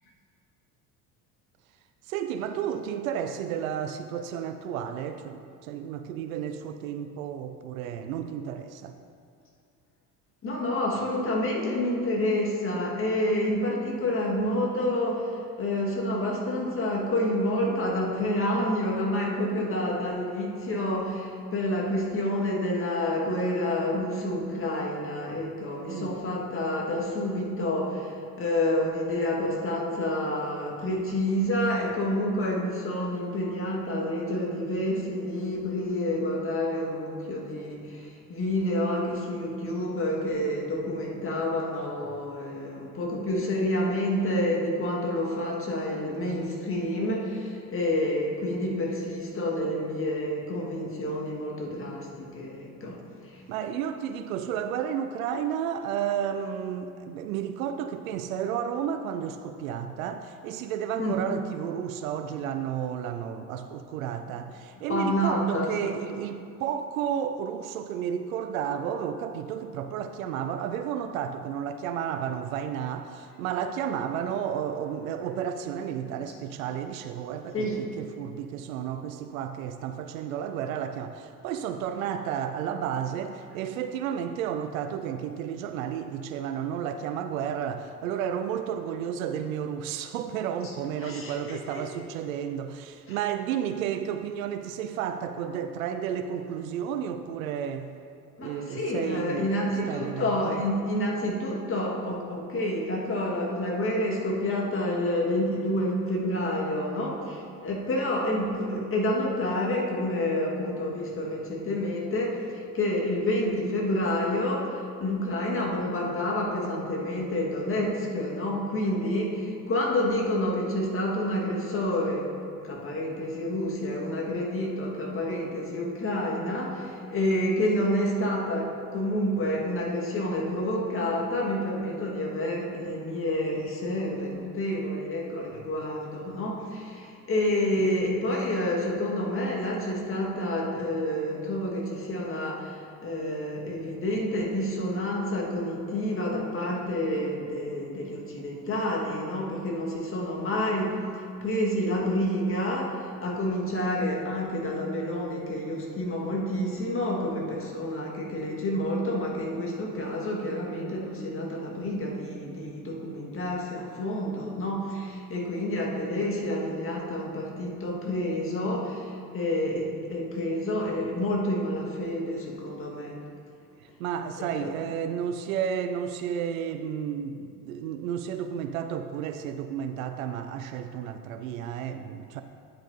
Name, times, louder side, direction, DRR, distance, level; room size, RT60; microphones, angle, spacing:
voice 1, 2.1-9.0 25.8-26.2 53.5-97.9 98.4-100.6 137.8-137.9 173.8-182.4, right 8 dB, 65° right, 9 dB, 0.5 m, -32 dB
voice 2, 10.4-53.4 61.0-61.2 64.9-65.9 77.5-77.8 91.0-91.8 93.1-93.2 98.4-122.3 122.6-151.1 151.4-173.2 174.4-174.7, left 1 dB, 30° left, -2 dB, 1.8 m, -29 dB
9.4 x 8.7 x 2.8 m, 2.4 s
figure-of-eight pair, 65°, 45 cm